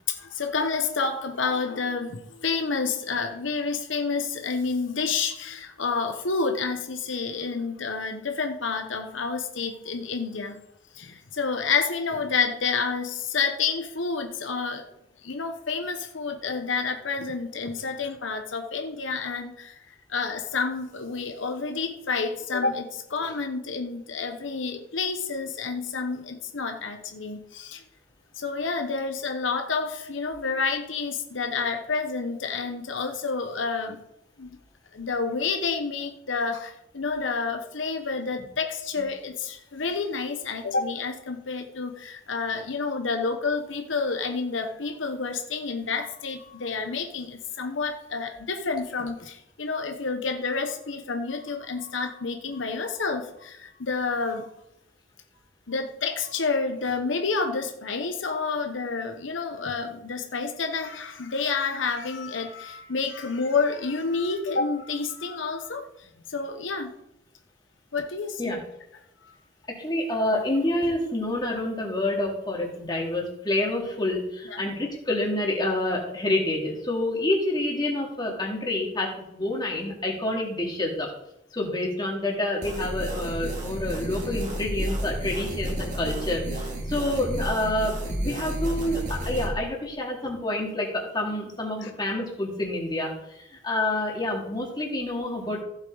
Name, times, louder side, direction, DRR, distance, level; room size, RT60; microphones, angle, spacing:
voice 1, 0.1-10.6 10.9-14.9 15.2-27.8 28.4-34.0 34.4-34.6 34.9-54.5 55.7-65.9 66.3-66.9 67.9-68.6 69.2-69.3 74.4-74.7 91.8-91.9, left 4 dB, 90° left, 6 dB, 1.1 m, -29 dB
voice 2, 69.7-81.1 81.5-88.0 88.2-93.1 93.6-95.6, left 1 dB, 25° left, -1 dB, 2.6 m, -28 dB
sound 1, 82.6-89.5, right 1 dB, 40° right, 2.6 m, -31 dB
15.0 x 8.0 x 4.0 m, 0.84 s
head